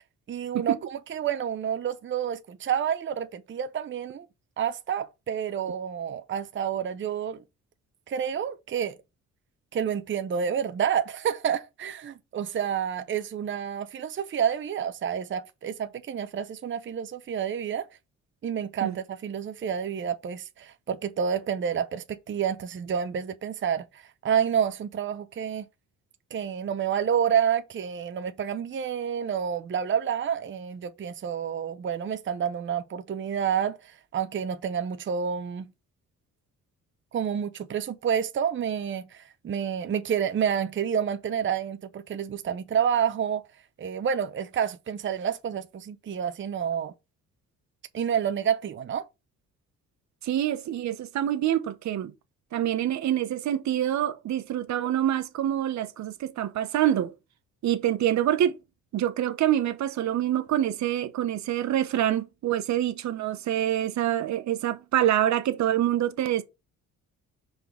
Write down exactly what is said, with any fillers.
Y uno como que, bueno, uno los, lo escuchaba y lo repetía también hasta, pero hasta ahora yo creo que, que lo entiendo de verdad. O sea, es una filosofía de vida, o sea, esa, esa pequeña frase es una filosofía de vida y me Mm. encanta esa filosofía de vida, pues, porque todo depende de la perspectiva. Entonces yo en vez de pensar, ay, no, es un trabajo que que no me valora, que no me pagan bien o bla, bla, bla, eh, yo pienso, bueno, me están dando una oportunidad, aunque no tengan mucho, mm, como mucho presupuesto, me, me, me quiere- me han querido mantener adentro porque les gusta mi trabajo. Eh, bueno, el caso, pensar en las cosas positivas y no, y no en lo negativo, ¿no? Sí, es- y eso está muy bien porque también en, en ese sentido disfruta uno más como las cosas que están pasando. Y te entiendo porque yo creo que a mí me pasó lo mismo con ese, con ese refrán o ese dicho, no sé, esa, e- esa palabra que todo el mundo te,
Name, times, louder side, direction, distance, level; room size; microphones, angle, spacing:
voice 1, 0.3-4.3 4.6-7.4 8.1-8.9 9.7-17.9 18.4-25.7 26.3-35.7 37.1-43.4 43.8-46.9 47.9-49.1, right 8 dB, 40° right, 0.7 m, -29 dB
voice 2, 50.2-52.1 52.5-57.1 57.6-58.6 58.9-66.4, right 11 dB, 65° right, 1.0 m, -26 dB
5.2 x 3.9 x 5.8 m
cardioid pair, 90°, 30 cm